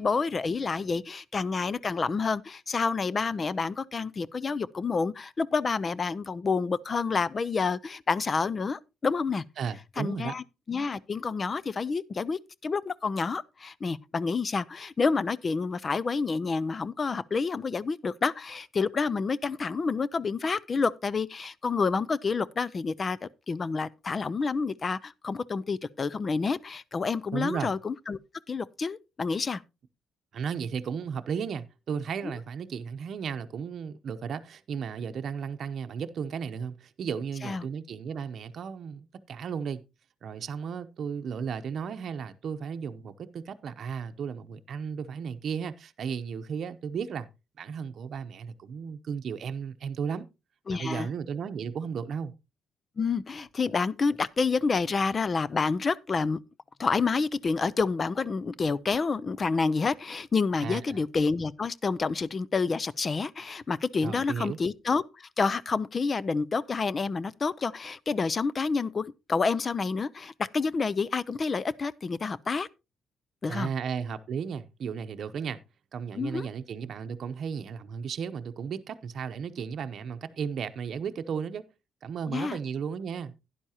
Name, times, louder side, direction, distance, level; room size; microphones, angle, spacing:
voice 1, 0.0-9.4 10.0-28.2 28.5-29.6 32.2-32.3 37.4-37.6 50.7-51.1 53.0-56.4 56.8-72.7 73.4-73.7 76.2-76.5 82.3-82.6, left 4 dB, 35° left, 0.5 m, -29 dB
voice 2, 9.6-10.3 27.3-27.7 30.3-39.8 40.2-47.3 47.6-50.2 50.7-52.3 60.6-61.0 64.0-64.6 73.5-75.6 75.9-81.6 82.0-83.3, right 6 dB, 60° right, 0.7 m, -34 dB
12.0 x 10.0 x 2.8 m
cardioid pair, 90°, 0 cm